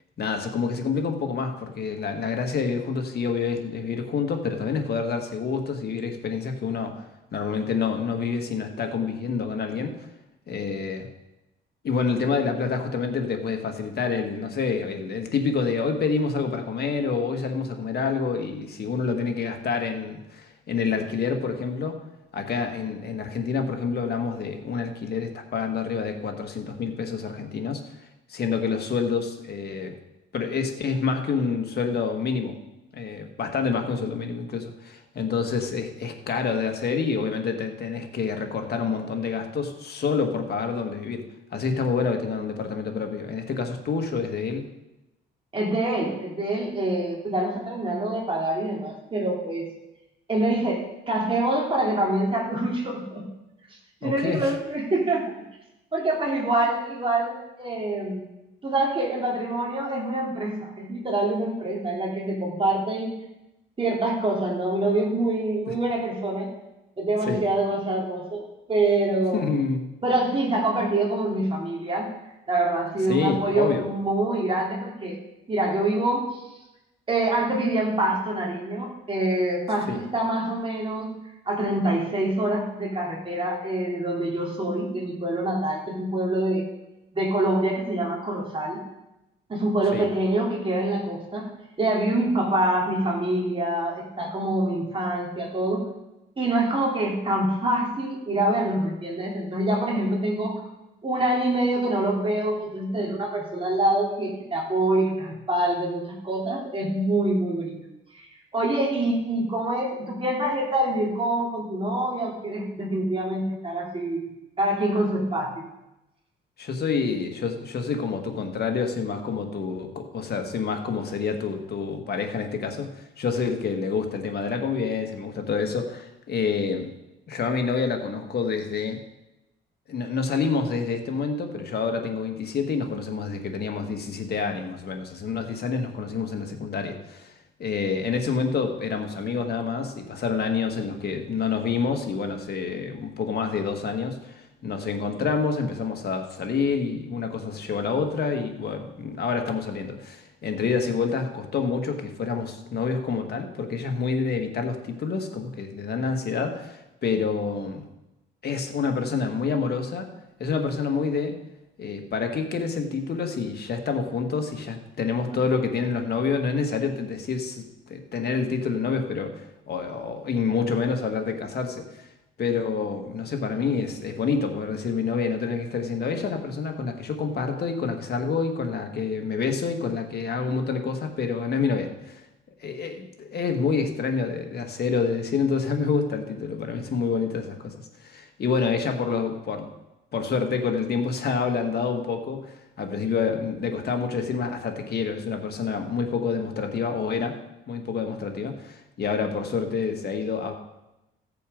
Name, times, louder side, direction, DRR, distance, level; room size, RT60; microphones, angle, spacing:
voice 1, 0.2-7.1 7.3-10.1 10.5-11.1 11.8-22.0 22.3-27.8 28.3-29.9 30.3-32.5 32.9-41.2 41.5-44.7 54.0-54.5 65.7-65.8 67.3-67.4 69.3-69.9 73.1-73.9 79.9-80.0 89.9-90.0 116.6-126.9 127.3-129.0 129.9-137.3 137.6-157.8 158.4-160.1 160.4-161.4 161.8-172.1 172.4-182.2 182.6-187.7 188.0-189.7 190.1-197.3 197.7-200.5, left 5 dB, 55° left, 5 dB, 1.5 m, -27 dB
voice 2, 45.5-49.7 50.3-53.3 54.0-55.3 55.9-58.2 58.6-63.2 63.8-66.5 67.0-69.5 70.0-72.1 72.5-75.2 75.5-76.4 77.1-81.1 81.5-86.7 87.1-88.8 89.5-91.5 91.8-95.9 96.4-100.6 101.0-107.8 108.1-108.3 108.5-114.3 114.6-115.7, right 1 dB, 25° right, -1 dB, 3.1 m, -25 dB
15.0 x 6.8 x 5.0 m, 0.96 s
cardioid pair, 90°, 20 cm